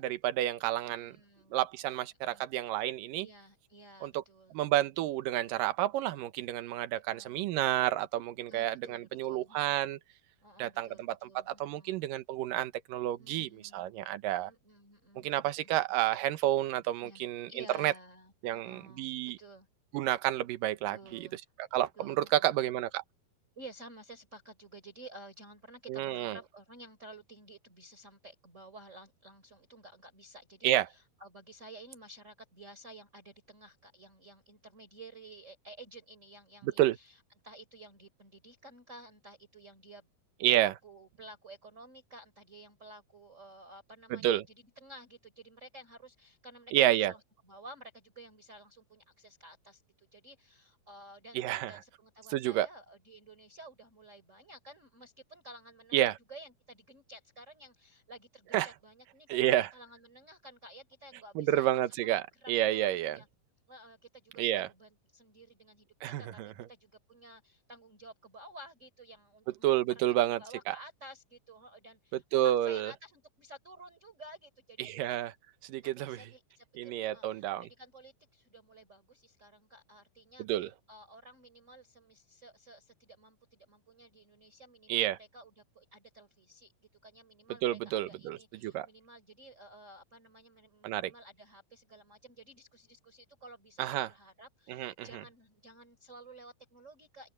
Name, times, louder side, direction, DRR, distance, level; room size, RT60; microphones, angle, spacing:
voice 1, 0.0-1.2 1.5-3.3 4.0-4.2 4.5-10.0 10.6-14.5 15.2-17.9 18.4-19.4 19.9-21.3 21.7-23.0 25.9-26.4 30.6-30.9 36.6-37.0 40.4-40.7 44.1-44.4 46.7-47.1 51.4-51.7 52.3-52.7 55.9-56.2 58.5-58.7 59.3-59.7 61.4-63.2 64.4-64.7 66.0-66.5 69.6-70.4 70.7-70.8 72.3-72.9 74.8-75.3 75.6-76.2 76.8-77.7 80.4-80.7 84.9-85.2 87.6-88.9 90.8-91.1 93.8-94.1 94.7-95.2, right 14 dB, 75° right, 2.6 m, -30 dB
voice 2, 0.9-1.6 2.2-2.5 3.2-4.7 6.9-7.5 8.5-9.9 10.4-12.0 13.0-13.8 14.5-15.8 17.0-19.7 20.9-21.4 21.9-22.5 23.6-37.2 37.4-40.1 40.5-44.4 44.8-63.3 63.7-66.4 66.7-74.9 76.0-86.7 87.0-97.3, right 1 dB, 20° right, 4.4 m, -53 dB
open air
omnidirectional pair, 4.1 m